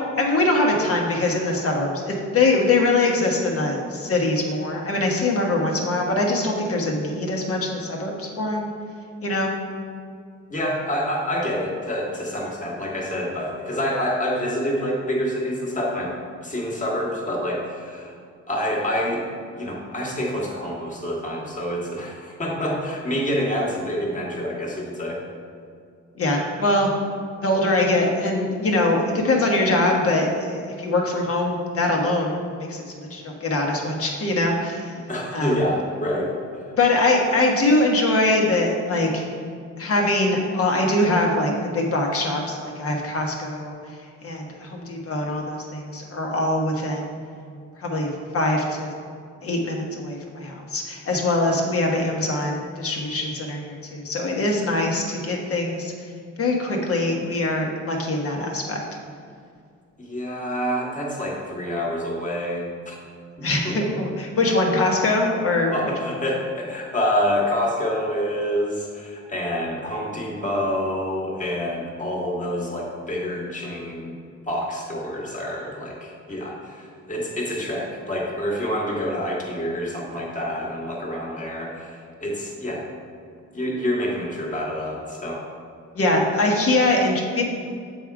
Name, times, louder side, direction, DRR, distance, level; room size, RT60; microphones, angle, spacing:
voice 1, 0.2-8.7 9.2-9.5 26.2-26.9 27.4-35.0 35.3-35.6 36.8-39.3 39.8-43.8 44.2-47.0 47.8-48.9 49.4-55.9 56.4-58.8 63.4-65.7 85.9-87.4, left 2 dB, 50° left, 0 dB, 1.3 m, -23 dB
voice 2, 10.5-18.1 18.5-19.3 19.5-25.2 35.1-36.7 60.0-63.0 63.4-63.8 65.7-74.2 74.5-82.9 83.5-85.5, equal, 25° left, -2 dB, 1.6 m, -27 dB
7.6 x 3.6 x 4.8 m, 2.2 s
cardioid pair, 90°, 30 cm